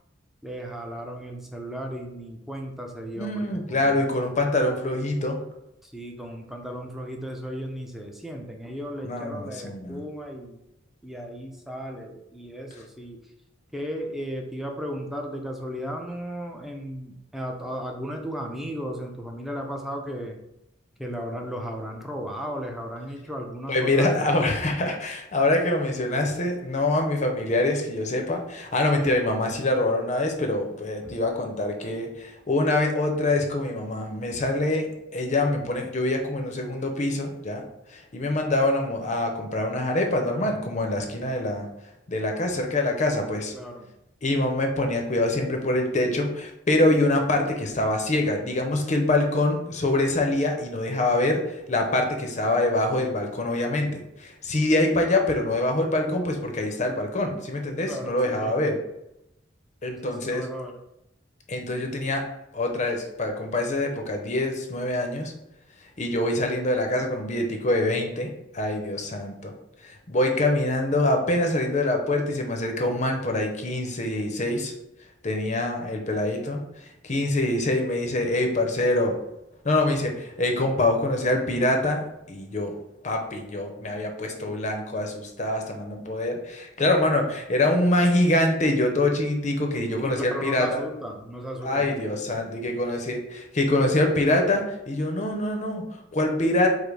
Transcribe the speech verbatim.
Le jalaron el celular y ni cuenta se dio, Mm, porque claro, y con un pantalón flojito. sí, con un pantalón flojito, eso ellos ni se sienten. Ellos le No, echaron no, la señor. espuma y, y ahí sale. Y eso, sí. Que eh, te iba a preguntar, de casualidad, ¿no en a, a alguno de tus amigos, en tu familia le ha pasado que, que le habrán- los habrán robado, les habrán hecho alguna Pues cosa mira, así? ahora, ahora que lo mencionaste, no a mis familiares que yo sepa. Ah, no, mentira, mi mamá sí la robaron una vez, pero eh, te iba a contar que una vez, otra vez con mi mamá, me sale, ella me pone, yo vivía como en un segundo piso, ya, y me mandaban a, mo- a comprar unas arepas normal, como en la esquina de la, de la casa, cerca de la casa, pues. Claro. Y mi mamá me ponía cuidado siempre por el techo, pero había una parte que estaba ciega. Digamos que el balcón sobresalía y no dejaba ver la parte que estaba debajo del balcón, obviamente. Sí, de ahí para allá, pero no debajo del balcón, pues porque ahí está el balcón, ¿sí me entendés? No lo Claro, dejaba sí. ver. Sí, sí, no lo Entonces, dejo ver. entonces yo tenía otra vez, para compa esa época, diez nueve años, y yo voy saliendo de la casa con un billetico de veinte. Ay, Dios santo. Voy caminando, apenas saliendo de la puerta y se me acerca un man por ahí, quince dieciséis, tenía el peladito, quince dieciséis, me dice, hey, parcero. No, no, me dice, hey, compa, ¿vos conocés al pirata? Y yo, papi, yo me había puesto blanco, asustado, hasta más no poder. Claro, mano, era un man gigante, yo todo chiquitico, que yo Sí, conocía al pero no se pirata. asusta, no se asusta. Ay, Dios santo, y que conocí, que conocí al pirata, y yo, no, no, no, ¿cuál pirata?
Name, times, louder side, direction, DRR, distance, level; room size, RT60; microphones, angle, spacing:
voice 1, 0.4-4.3 5.8-10.6 11.0-13.2 13.7-20.4 21.0-24.3 43.5-43.9 57.9-58.8 60.0-60.8 90.0-91.9 92.1-92.2, equal, ahead, 1 dB, 0.5 m, -35 dB
voice 2, 3.2-5.4 9.0-10.0 23.7-37.6 37.9-41.7 42.1-43.5 44.2-58.8 59.8-60.5 61.5-62.3 62.5-65.3 66.0-69.5 69.8-74.7 75.2-79.2 79.6-82.7 83.0-90.8 91.6-96.7, left 1 dB, 40° left, 4 dB, 0.6 m, -25 dB
5.1 x 2.1 x 4.7 m, 0.87 s
head